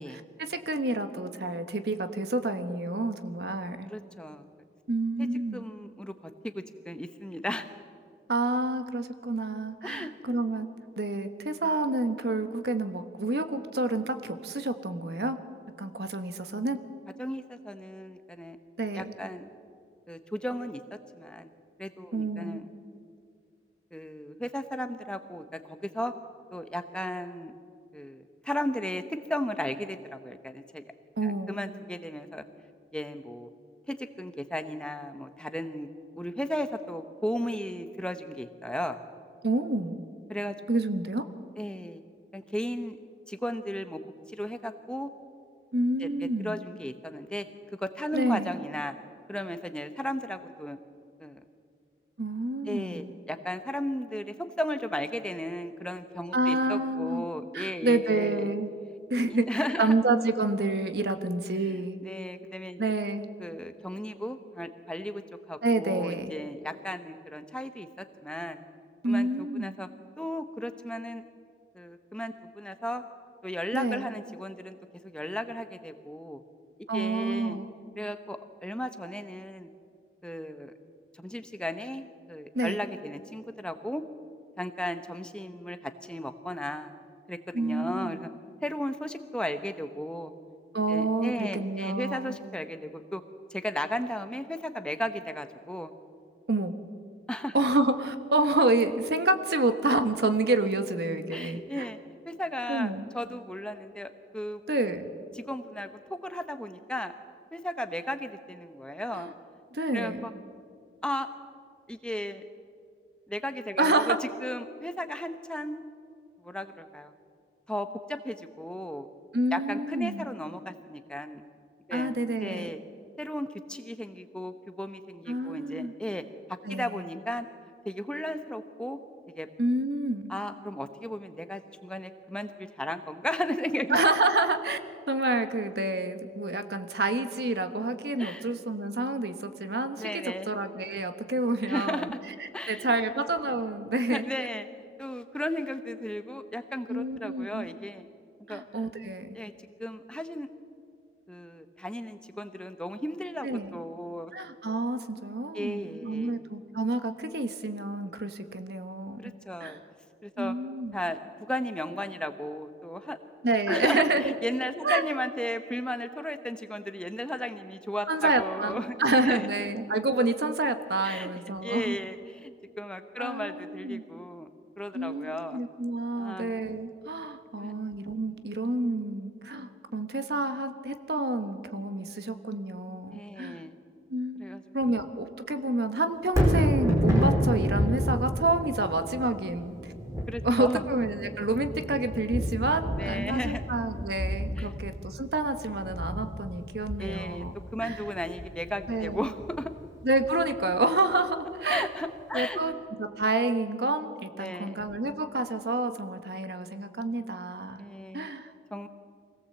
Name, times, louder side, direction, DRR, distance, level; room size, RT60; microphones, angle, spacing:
voice 1, 0.0-3.9 4.9-5.7 8.3-10.7 11.0-15.4 15.8-16.8 18.8-19.1 22.1-22.6 31.2-31.6 39.4-40.0 40.7-41.3 45.7-46.6 48.1-48.5 52.2-53.1 56.3-57.2 57.5-58.7 59.1-59.5 59.8-62.0 62.8-63.2 65.6-66.3 69.0-69.8 73.7-74.1 76.9-77.7 82.5-82.8 87.5-88.2 90.7-92.4 96.5-96.7 97.5-101.9 102.7-103.0 104.7-105.1 109.1-109.3 109.7-110.3 113.8-114.2 119.3-120.3 121.9-122.7 125.3-125.9 126.7-126.9 129.6-130.3 133.9-134.8 135.1-142.0 142.4-144.3 146.9-147.7 148.5-149.4 153.4-153.8 154.3-159.3 159.6-159.8 160.4-161.0 163.4-164.3 164.8-165.0 168.1-172.0 173.2-174.0 174.9-183.6 184.1-184.4 184.7-189.8 190.4-197.5 197.8-198.0 198.9-199.3 200.0-201.9 202.3-202.7 203.0-208.5, right 2 dB, 70° right, 9 dB, 1.2 m, -28 dB
voice 2, 3.9-4.5 5.2-6.1 6.4-7.6 9.8-10.1 17.2-18.6 18.9-19.4 20.1-20.8 21.2-21.5 21.8-22.7 23.9-26.1 26.5-27.5 27.9-30.8 31.2-32.4 32.9-33.5 33.9-35.9 36.2-39.0 40.3-40.5 41.6-42.0 42.3-43.0 43.3-44.0 44.3-45.1 46.0-47.4 47.8-48.9 49.3-50.8 51.2-51.4 52.6-58.5 59.2-60.0 61.6-62.9 63.4-65.2 65.5-68.6 69.0-69.9 70.2-71.2 71.7-73.0 73.4-74.8 75.0-76.4 76.9-77.6 78.0-79.7 80.2-80.7 81.2-84.0 84.6-86.9 87.3-88.3 88.6-90.3 90.9-93.2 93.5-95.9 97.3-97.5 101.3-102.0 102.3-104.6 105.3-107.1 107.5-109.3 109.9-110.3 111.0-111.3 111.9-112.4 113.3-115.8 116.4-117.1 117.7-119.1 119.5-121.4 121.9-122.8 123.2-126.2 126.7-127.5 127.9-129.0 129.3-129.5 130.3-134.0 138.2-138.5 140.0-140.5 141.7-142.2 142.5-142.9 144.1-144.7 145.0-148.1 148.5-148.9 149.3-149.5 149.8-150.5 151.3-154.3 155.5-156.3 159.2-159.8 160.2-160.5 160.9-163.2 163.7-169.5 171.0-171.3 171.6-174.5 174.8-175.6 176.1-176.6 177.6-177.7 183.1-183.8 184.4-184.6 190.3-190.8 193.0-193.6 194.6-194.7 197.0-197.5 197.7-199.7 201.7-202.6 204.3-204.8 207.8-208.3 208.7-208.9, equal, 5° left, 8 dB, 0.8 m, -35 dB
Thunder, 186.2-200.4 200.9-201.0, equal, 20° right, 3.8 m, -30 dB
24.5 x 17.0 x 7.8 m, 2.2 s
head